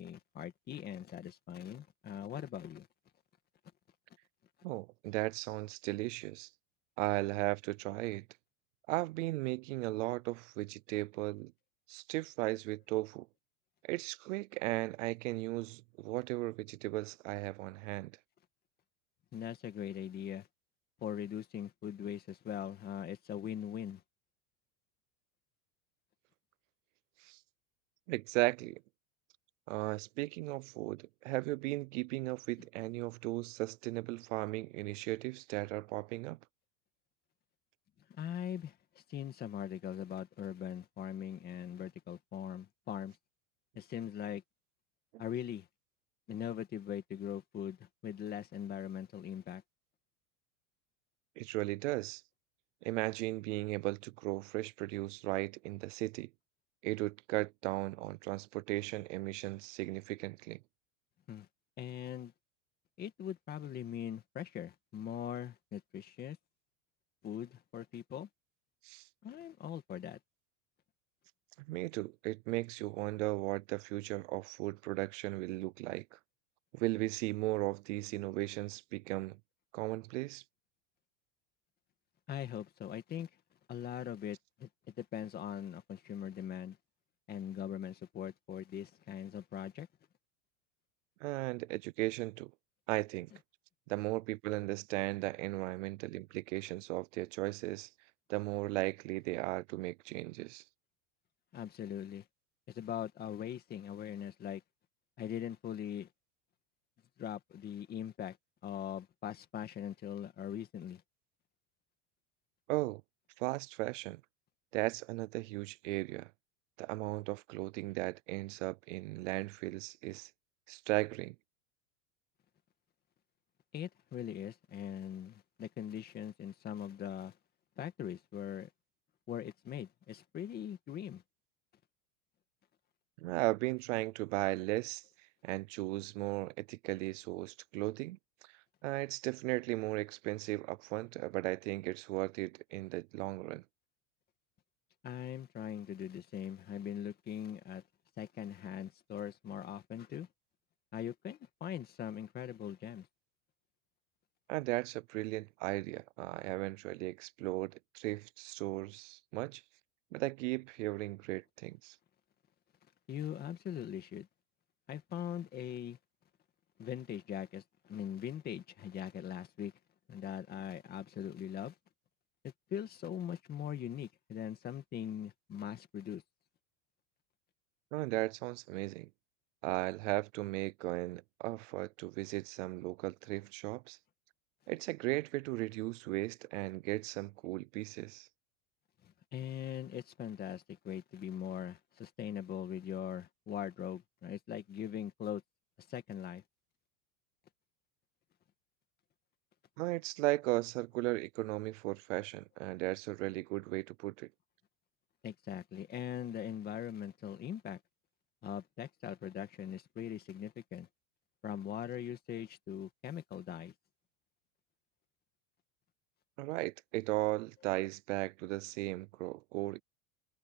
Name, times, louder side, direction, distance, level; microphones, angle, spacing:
voice 1, 0.0-2.9 19.3-20.5 21.0-24.0 38.2-38.8 39.1-43.2 43.8-44.4 45.2-45.7 46.3-49.6 61.3-61.5 61.8-62.3 63.0-66.4 67.2-68.3 69.2-70.2 82.3-83.3 83.7-84.7 85.0-86.8 87.3-89.9 101.5-102.2 102.7-104.6 105.2-106.1 107.2-108.4 108.6-111.0 123.7-127.3 127.8-128.7 129.3-131.2 145.0-147.8 148.2-150.3 150.9-153.1 163.1-164.3 164.9-166.0 166.8-169.7 170.1-171.7 172.4-176.2 189.0-195.4 195.8-196.4 205.2-207.8 208.4-210.9 211.4-213.7, left 10 dB, 25° left, 2.1 m, -41 dB
voice 2, 4.6-6.5 7.0-8.2 8.9-11.5 11.9-13.3 13.8-18.1 27.2-27.4 28.1-28.8 29.7-36.4 45.1-45.2 51.4-52.2 52.8-56.3 56.8-60.6 68.8-69.1 71.6-76.2 76.7-79.4 79.7-80.4 91.2-92.5 92.9-93.3 93.9-97.9 98.3-100.6 112.7-113.0 113.4-114.2 114.7-116.3 116.8-120.3 120.7-121.4 133.2-135.0 135.4-138.2 138.4-138.5 138.8-143.6 154.5-159.6 160.1-162.0 177.9-179.1 179.6-184.0 184.7-188.3 199.8-204.3 216.4-219.8, right 21 dB, 65° right, 0.7 m, -36 dB
supercardioid pair, 170°, 40 cm